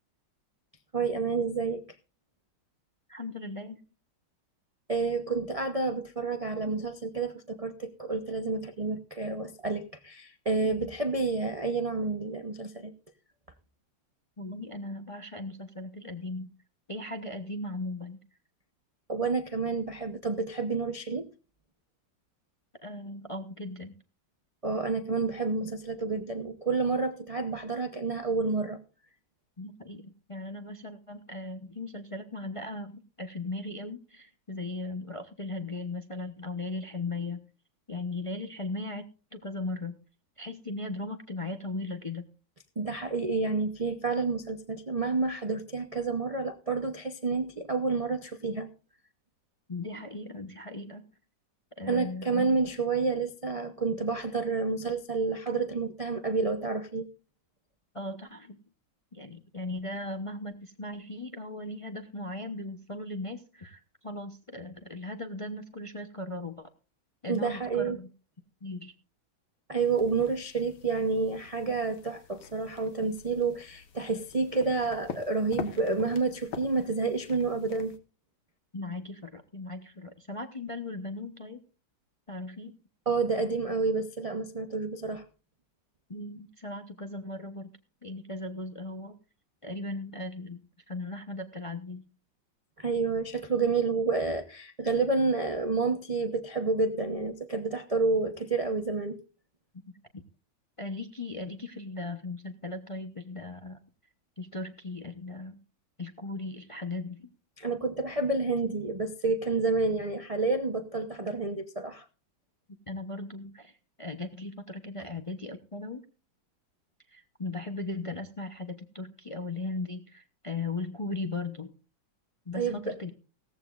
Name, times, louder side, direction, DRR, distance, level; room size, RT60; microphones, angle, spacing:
voice 1, 0.9-1.8 4.9-12.9 19.1-21.3 24.6-28.8 42.8-48.7 51.9-57.1 67.3-68.0 69.7-77.9 83.1-85.2 92.8-99.2 107.6-112.0 122.5-122.9, right 4 dB, 35° right, 6 dB, 0.5 m, -29 dB
voice 2, 3.1-3.8 14.4-16.5 16.9-18.2 22.8-23.9 29.6-37.4 37.9-39.9 40.4-42.2 49.7-51.0 51.8-52.5 57.9-58.6 59.1-66.7 67.2-68.1 68.6-68.9 78.7-81.6 82.3-82.7 86.1-87.7 88.0-89.2 89.6-92.0 99.8-99.9 100.8-103.8 104.4-105.6 106.0-107.3 112.9-116.0 117.1-121.7 122.5-123.1, left 2 dB, 25° left, 6 dB, 0.7 m, -38 dB
sound 1, 69.8-78.0, left 7 dB, 70° left, 1.9 m, -45 dB
17.0 x 14.5 x 2.5 m, 0.33 s
omnidirectional pair, 2.0 m